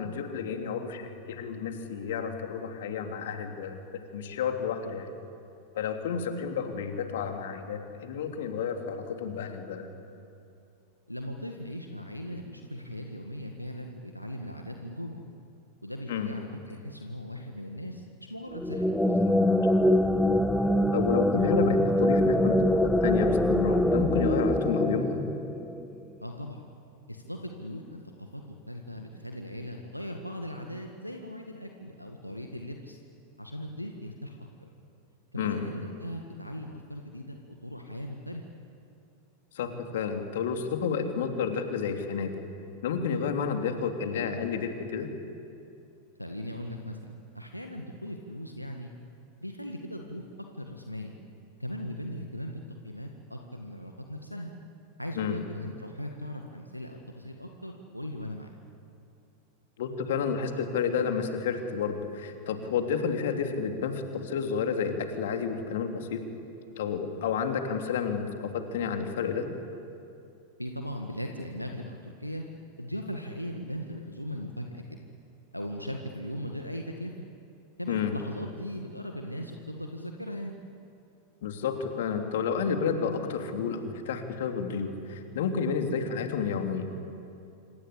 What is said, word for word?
الضيوف اللي جايين يقعدوا في التيبل الناس يعرف تجربة حقيقية مع أهل البلد، مش يقعد لوحده يعني. فلو كل المسافرين بقوا بيباتوا على عائلات، إيه اللي ممكن يتغير في علاقتهم بأهل البلد؟ لما الطفل يعيش مع عيلة بيشوف الحياة اليومية فعلا وبيتعلم العادات من جوه، وده بيخليه امم على فكرة يحس إن هو واحد من الناس مش مجرد زي في المدرسة. طب ولو العيلة بقت تستضيف ناس من ثقافات تانية باستمرار، ده ممكن يغير علاقتهم بأهلهم؟ اه طبعا، استضافة ضيوف من ثقافات مختلفة بتخلي العيلة تغير بعض العادات زي مواعيد الأكل أو طريقة اللبس عشان الضيف يرتاح أكتر. كده امم انت بتتعلم أفكار جديدة وطرق حياة مختلفة. صح فعلا. طب لو الصداقة بقت مصدر دخل زي الخناقة، ده ممكن يغير معنى الضيافة ويخليها أقل دفء كده؟ خليني أقول لك مثلا أحيانا دخول الفلوس يعني بيخلي كده الضيوف أكتر رسمية، كمان بيبان الاهتمام بالتقييمات أكتر من العلاقات نفسها. عايز أقول لك امم كمان لو حابب تعرف أمثلة أو تفاصيل أكتر قول لي وأنا معاك. بُص فعلًا لاحظت الفرق ده لمّا سافرت برضه. طب هو الضيافة اللي فيها دفء بتبان في التفاصيل الصغيرة زي الأكل العادي والكلام البسيط؟ طب أو عندك أمثلة من ثقافات تانية عن الفرق ده؟ في طبعا بلاد زي المغرب أو تركيا الضيافة الحقيقية بتبان في العزومة المفاجئة كده، أو المشاركة في اليوم من غير أي تكلفة. كمان إمم، اللحظات دي بتقرب الناس وبتفضل في الذاكرة يعني. بالضبط فعلًا. طب لو أهل البلد بقى أكتر فضول أو انفتاح بسبب الضيوف، ده ممكن يبان إزاي في حياتهم اليومية؟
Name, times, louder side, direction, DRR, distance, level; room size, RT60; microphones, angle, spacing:
voice 1, 0.0-5.1 5.8-9.9 16.1-16.3 20.9-22.7 23.0-25.2 35.3-35.6 39.5-42.4 42.8-45.1 55.1-55.4 59.8-66.2 66.8-69.5 77.9-78.1 81.4-86.9, left 6 dB, 55° left, 5 dB, 2.9 m, -30 dB
voice 2, 11.1-15.2 15.8-19.3 26.2-26.7 27.1-28.4 28.7-33.0 33.4-34.7 35.3-37.4 37.6-38.4 46.2-48.9 49.4-50.2 50.6-51.2 51.6-54.5 55.0-58.5 70.6-72.4 72.8-74.8 75.5-77.1 77.8-80.5, equal, 90° left, 3 dB, 1.7 m, -38 dB
sound 1, 18.5-26.0, left 1 dB, 5° left, 1.1 m, -24 dB
27.0 x 25.5 x 8.3 m, 2.6 s
figure-of-eight pair, 90°, 0 cm